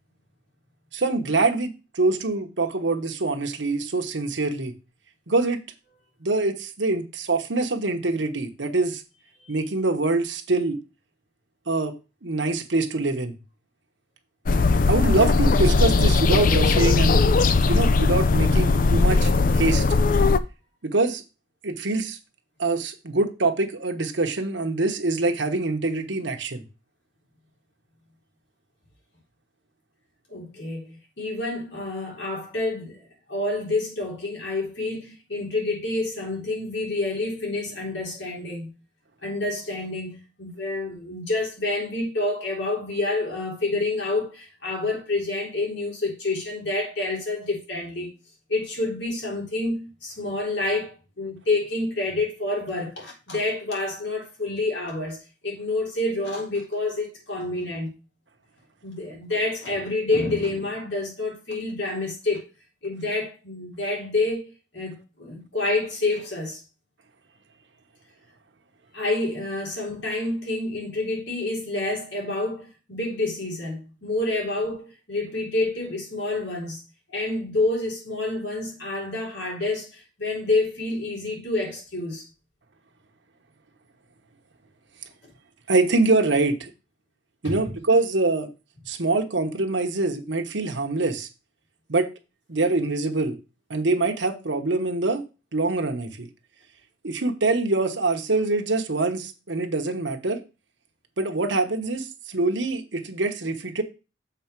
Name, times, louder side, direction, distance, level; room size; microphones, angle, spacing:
voice 1, 0.9-4.7 5.3-5.6 6.2-9.0 9.5-10.8 11.7-11.9 12.2-13.4 14.9-17.2 17.7-19.8 20.8-21.2 21.6-22.2 22.6-26.6 85.7-86.7 87.4-88.5 88.9-91.3 91.9-92.1 92.5-93.4 93.7-95.2 95.5-96.3 97.0-100.4 101.2-103.8, right 3 dB, 75° right, 1.1 m, -24 dB
sound 1, 14.5-20.4, left 3 dB, 45° left, 0.5 m, -19 dB
voice 2, 30.3-38.7 39.2-48.1 48.5-55.2 55.4-57.9 58.8-62.5 62.8-66.6 68.9-76.8 77.1-82.2 87.4-87.5, left 2 dB, 80° left, 3.7 m, -28 dB
7.0 x 4.2 x 6.0 m
head